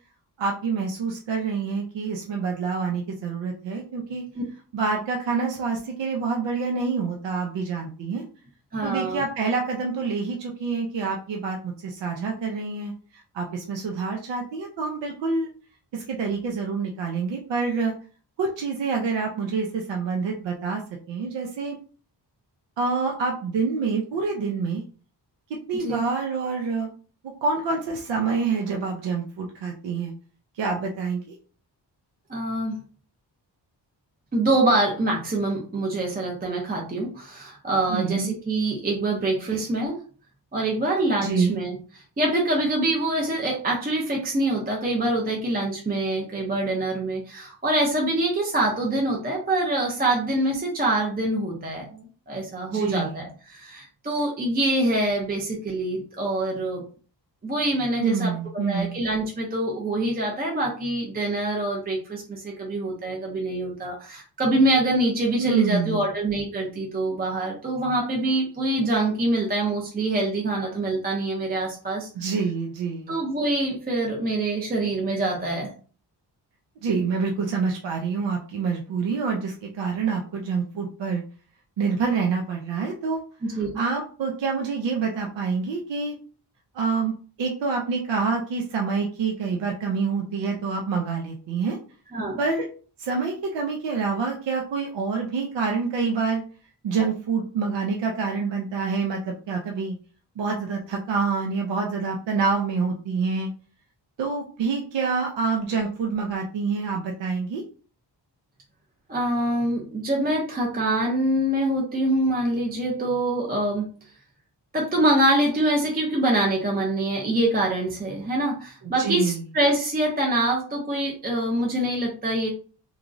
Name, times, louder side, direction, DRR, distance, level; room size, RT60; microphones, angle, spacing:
voice 1, 0.4-4.2 4.7-8.2 8.8-15.5 15.9-17.9 18.4-20.8 21.1-21.8 22.8-24.8 25.7-26.9 27.4-30.1 30.5-31.4 37.9-38.3 39.5-39.6 41.2-41.5 52.7-53.2 58.0-59.0 65.4-66.0 72.1-73.1 76.8-81.2 81.8-83.2 83.5-86.2 86.7-87.1 87.4-91.8 92.4-92.7 93.0-96.4 96.8-100.0 100.4-103.5 104.2-107.6 118.8-119.4, right 4 dB, 80° right, 1 dB, 0.6 m, -27 dB
voice 2, 8.7-9.2 25.7-26.0 32.3-32.8 34.3-40.0 40.5-41.8 42.2-56.8 57.4-58.3 58.7-72.1 73.1-75.7 83.4-83.7 92.1-92.4 109.1-113.9 114.7-122.5, right 1 dB, 20° right, -1 dB, 0.5 m, -25 dB
3.0 x 2.4 x 2.5 m, 0.40 s
wide cardioid pair, 155°, 43 cm